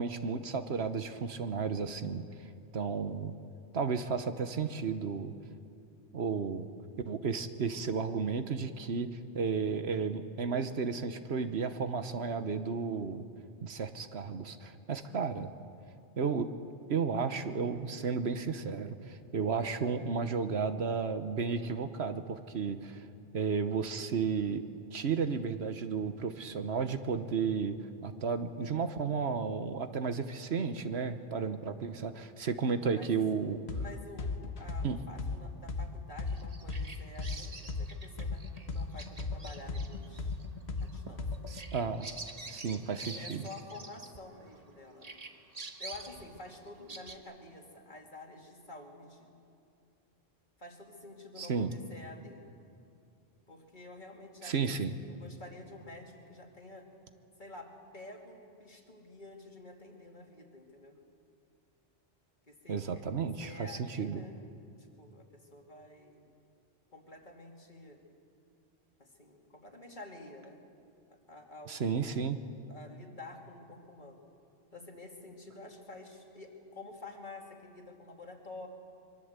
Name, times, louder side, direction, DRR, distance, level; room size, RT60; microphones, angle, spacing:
voice 1, 0.0-2.2 2.7-3.4 3.7-5.3 6.1-6.7 7.0-13.3 13.6-15.5 16.2-16.5 16.9-23.0 23.3-24.6 24.9-33.6 34.8-35.0 41.5-42.1 42.5-43.4 51.4-51.7 54.4-54.9 62.7-64.2 71.7-72.4, right 5 dB, 65° right, 9 dB, 1.3 m, -33 dB
sound 1, 33.7-33.9 34.2-37.9 38.2-41.6, left 3 dB, 65° left, 1.6 m, -36 dB
voice 2, 33.8-40.4 40.8-41.2 43.1-45.2 45.8-49.3 50.6-52.4 53.5-56.9 57.4-61.0 62.5-63.1 63.4-66.2 66.9-68.0 69.0-70.6 71.1-72.1 72.7-74.2 74.7-78.7, left 2 dB, 45° left, 1 dB, 2.9 m, -49 dB
Bird vocalization bird call bird song, 36.3-44.7 45.0-47.2, right 3 dB, 35° right, 1.4 m, -47 dB
25.0 x 23.0 x 8.2 m, 2.6 s
omnidirectional pair, 1.2 m